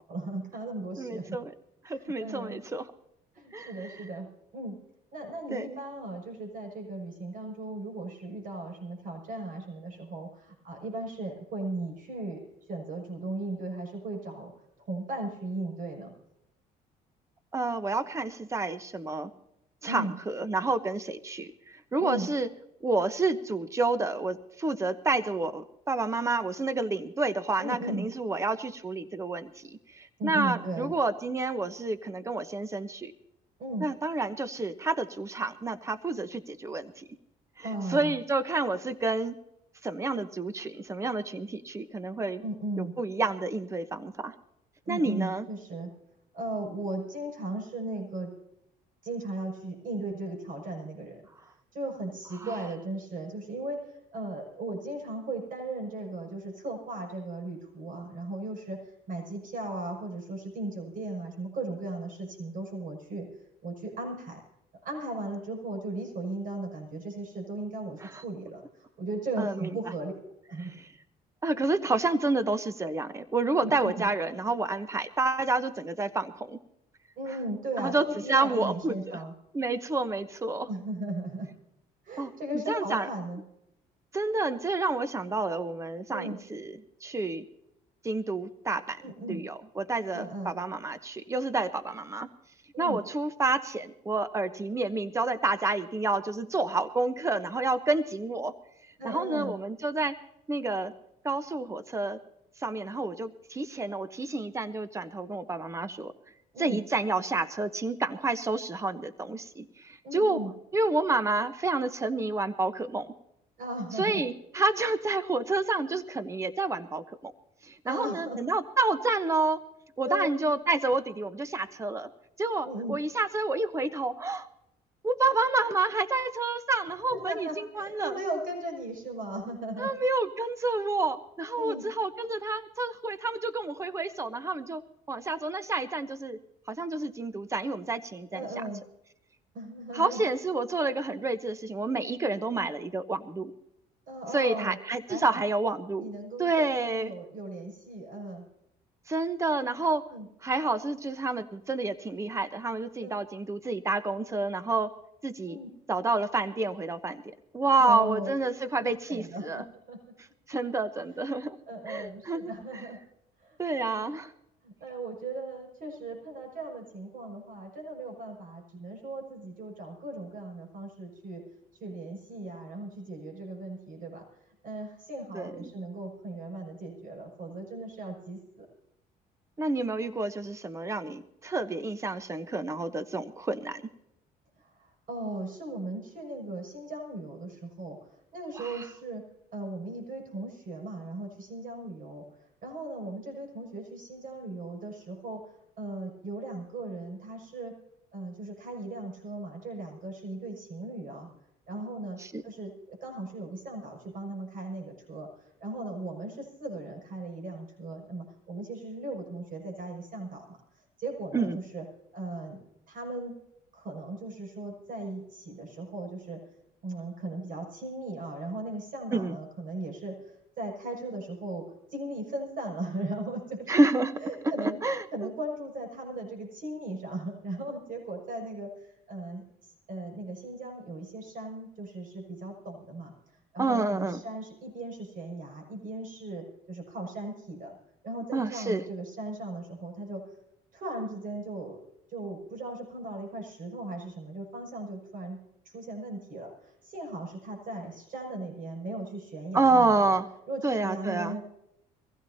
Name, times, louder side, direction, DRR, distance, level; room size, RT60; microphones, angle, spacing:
voice 1, 0.1-1.4 1.9-2.6 3.3-4.3 4.5-4.8 5.1-12.4 12.7-14.5 14.9-16.1 19.9-20.1 22.0-22.3 27.6-28.1 30.2-30.9 33.6-33.9 37.6-38.1 42.4-42.9 44.8-45.9 46.3-48.3 49.0-51.2 51.7-58.8 59.1-63.3 63.6-64.4 64.8-70.1 70.5-70.7 73.6-74.1 77.2-79.3 80.7-81.5 82.0-83.4 86.1-86.4 89.0-89.4 90.1-90.5 92.7-93.0 99.0-99.5 106.5-106.8 110.0-110.5 113.6-114.3 117.8-118.4 120.0-120.3 122.6-123.0 127.1-129.9 131.6-131.8 138.3-138.8 139.5-140.3 144.1-144.8 145.1-145.4 146.0-148.4 150.1-150.3 153.0-153.1 155.5-155.7 157.8-158.3 158.8-160.0 161.7-163.0 163.4-164.0 164.6-171.4 171.8-174.2 174.6-178.7 184.8-188.0 188.3-189.2 189.5-192.2 192.6-195.4 195.8-197.8 198.1-201.3 201.7-205.3 205.6-210.4 211.0-211.8 212.1-212.6 212.9-213.4 213.7-216.4 216.8-220.2 220.6-223.7 224.2-224.8 225.1-229.4 229.9-233.1 233.5-237.8 238.0-240.2 240.7-241.8 242.1-245.4 245.7-246.5 246.8-250.1 250.5-251.4, right 2 dB, 55° right, 2 dB, 6.4 m, -37 dB
voice 2, 1.0-1.5 1.8-2.9 3.5-4.0 5.5-5.8 17.5-19.3 19.8-22.5 22.8-33.1 33.8-37.1 37.6-39.4 39.8-42.4 42.8-44.3 44.9-45.5 52.4-52.5 68.0-68.2 69.4-69.7 71.4-76.6 77.8-79.2 79.5-80.7 82.2-83.1 84.1-87.4 88.0-92.3 92.8-98.5 99.0-100.1 100.5-100.9 101.2-102.2 102.6-106.1 106.6-110.4 110.7-113.1 114.0-117.3 117.6-119.6 120.0-122.1 122.4-124.5 125.0-128.1 129.8-134.8 135.1-136.4 136.7-138.6 139.9-143.5 144.3-146.1 146.4-147.1 149.1-150.0 150.4-154.9 155.2-155.6 155.9-157.2 157.5-159.6 160.5-161.6 161.9-162.5 163.6-164.3 175.3-175.7 179.6-183.8 188.5-188.9 202.2-202.4 211.3-211.6 219.1-219.4 223.7-224.1 224.6-225.1 233.6-234.2 238.3-238.8 249.5-250.3 250.6-251.4, right 3 dB, 15° right, 11 dB, 1.0 m, -29 dB
24.0 x 16.0 x 2.8 m, 0.82 s
cardioid pair, 110°, 17 cm